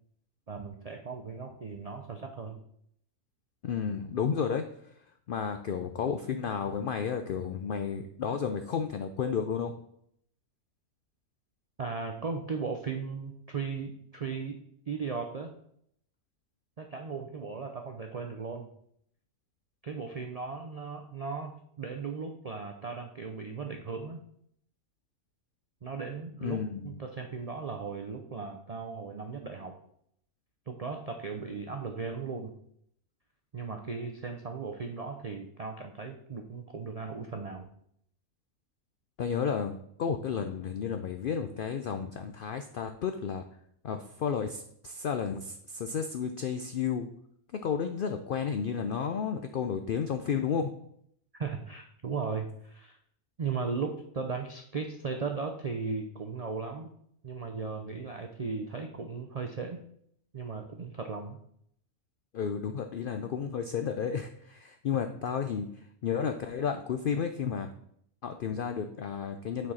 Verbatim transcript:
và mình sẽ có một cái góc nhìn nó sâu sắc hơn. Ừ, đúng rồi đấy. Mà kiểu có bộ phim nào với mày ấy là kiểu mày đó giờ mày không thể nào quên được luôn không? À, có một cái bộ phim Three Three Idiot đó, chắc chắn luôn, cái bộ đó là tao không thể quên được luôn. Cái bộ phim đó nó nó đến đúng lúc là tao đang kiểu bị mất định hướng á. Nó đến lúc Ừ. tao xem phim đó là hồi lúc là tao hồi năm nhất đại học, lúc đó tao kiểu bị áp lực ghê lắm luôn. Nhưng mà khi xem xong cái bộ phim đó thì tao cảm thấy đúng cũng được an ủi phần nào. Tao nhớ là có một cái lần hình như là mày viết một cái dòng trạng thái status là uh, follow excellence, success will chase you. Cái câu đấy rất là quen, hình như là nó là cái câu nổi tiếng trong phim đúng không? Đúng rồi, nhưng mà lúc tao đăng cái status đó thì cũng ngầu lắm, nhưng mà giờ nghĩ lại thì thấy cũng hơi sến, nhưng mà cũng thật lòng. Ừ đúng thật, ý là nó cũng hơi sến ở đấy. Nhưng mà tao thì nhớ là cái đoạn cuối phim ấy, khi mà họ tìm ra được à, cái nhân vật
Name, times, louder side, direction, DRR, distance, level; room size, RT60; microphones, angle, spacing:
voice 1, 0.5-2.6 11.8-14.6 14.9-15.5 16.8-18.7 19.8-24.2 25.8-29.8 30.7-32.5 33.5-37.7 51.4-53.0 53.4-56.9 57.2-59.8 60.3-61.4, right 5 dB, 70° right, 3 dB, 0.3 m, -37 dB
voice 2, 3.6-4.7 5.3-9.7 26.4-26.9 39.2-43.4 43.8-47.1 47.5-50.7 62.3-67.7 68.2-69.7, left 7 dB, 85° left, 7 dB, 0.4 m, -32 dB
8.8 x 4.5 x 4.1 m, 0.70 s
omnidirectional pair, 1.5 m